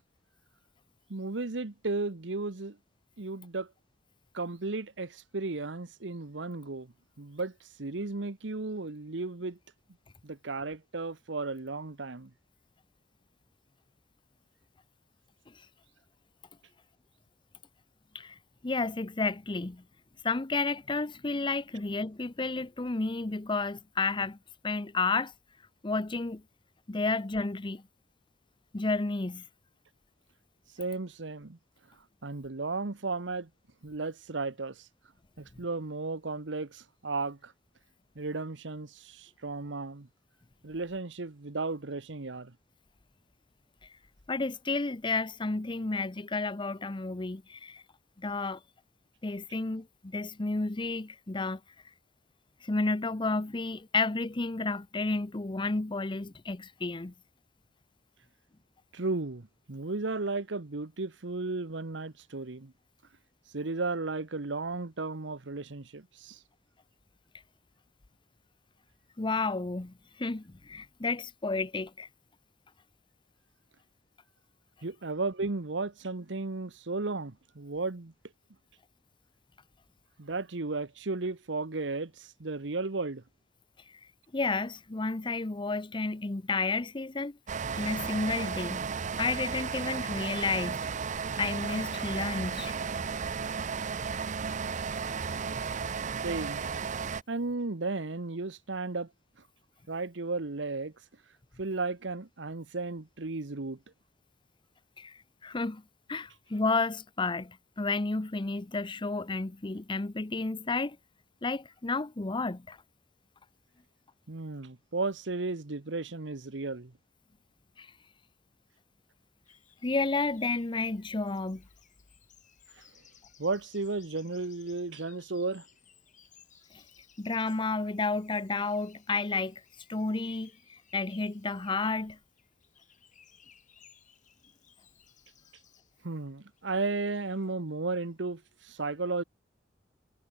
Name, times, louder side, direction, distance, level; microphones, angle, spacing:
voice 1, 1.1-2.8 3.2-3.7 4.3-6.9 7.2-7.5 7.8-9.6 10.2-12.3 30.8-31.6 32.2-33.5 33.8-34.7 35.4-37.5 38.2-40.1 40.6-42.5 58.9-62.7 63.5-66.4 74.8-78.1 80.2-83.2 96.2-96.7 97.3-99.1 99.9-100.9 101.6-103.8 114.3-116.9 123.4-125.6 136.0-138.4 138.7-139.2, right 3 dB, 70° right, 1.1 m, -34 dB
voice 2, 18.6-19.8 20.2-24.4 24.6-25.3 25.8-26.4 26.9-27.8 28.7-29.5 35.5-35.6 44.3-47.8 48.2-48.6 49.2-51.6 52.6-57.1 69.2-72.1 84.3-87.4 87.8-88.8 89.2-90.9 91.4-92.7 105.0-105.8 106.1-111.0 111.4-112.8 117.8-117.9 119.8-121.6 127.2-129.6 129.9-132.2, left 3 dB, 25° left, 0.7 m, -31 dB
sound 1, 87.5-97.2, right 5 dB, 40° right, 0.6 m, -34 dB
sound 2, 119.4-137.5, left 9 dB, 45° left, 5.0 m, -62 dB
head